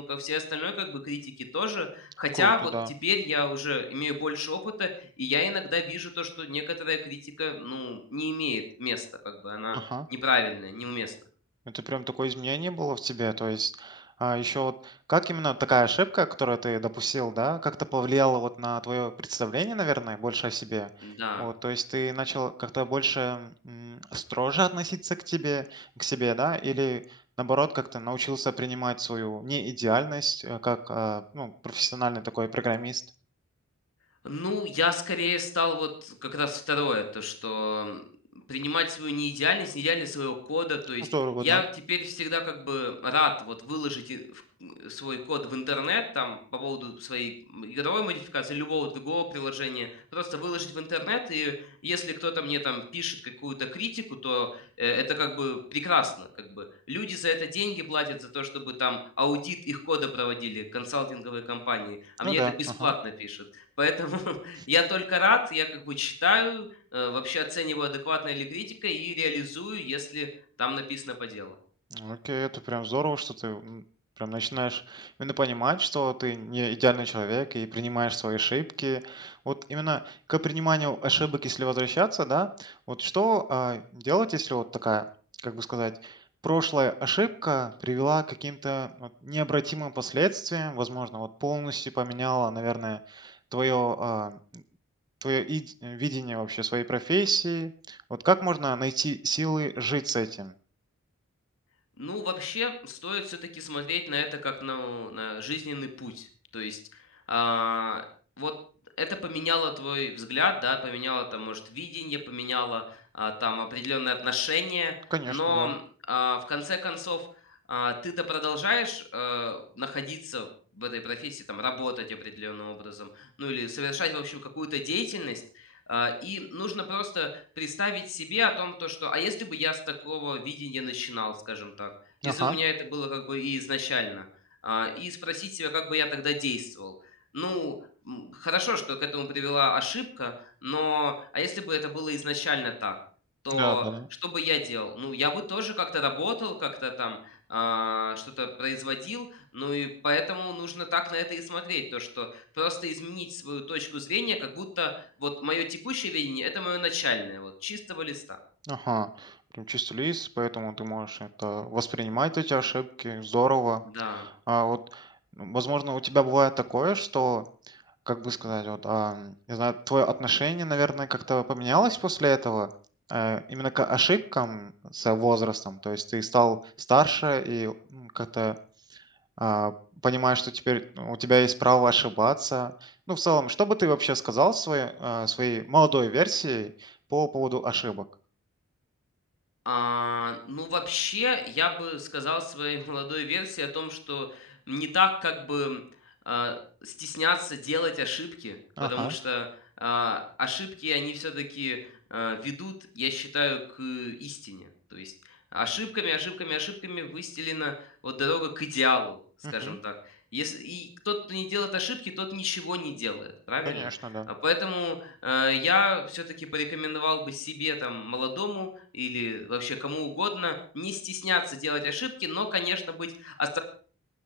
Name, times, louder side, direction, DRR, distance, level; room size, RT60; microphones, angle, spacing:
voice 1, 0.0-9.8 10.1-11.1 21.0-21.5 34.2-38.0 38.5-41.1 41.4-53.2 53.4-66.7 66.9-70.3 70.6-71.5 102.0-106.3 106.5-106.8 107.3-108.0 108.4-108.5 109.0-114.9 115.3-115.8 116.1-117.2 117.7-120.5 120.8-129.8 130.0-131.9 132.2-134.3 134.6-137.0 137.3-137.7 138.1-140.3 140.6-143.0 143.4-143.8 144.2-158.2 163.9-164.3 189.7-195.8 196.3-196.6 196.8-199.5 199.8-204.6 204.9-209.2 209.5-218.7 218.9-223.6, left 4 dB, 75° left, 7 dB, 2.2 m, -30 dB
voice 2, 2.4-2.9 9.7-10.1 11.7-33.0 41.1-41.6 62.2-62.5 62.8-62.9 71.9-73.8 74.2-85.0 85.4-94.6 95.2-100.5 115.1-115.7 132.2-132.6 143.5-144.1 158.6-167.8 168.1-172.7 173.1-178.5 178.9-179.0 179.4-179.7 180.0-188.0 198.8-199.1 209.4-209.8 213.6-214.3, right 3 dB, 20° right, 15 dB, 0.8 m, -28 dB
19.0 x 12.5 x 4.7 m, 0.40 s
head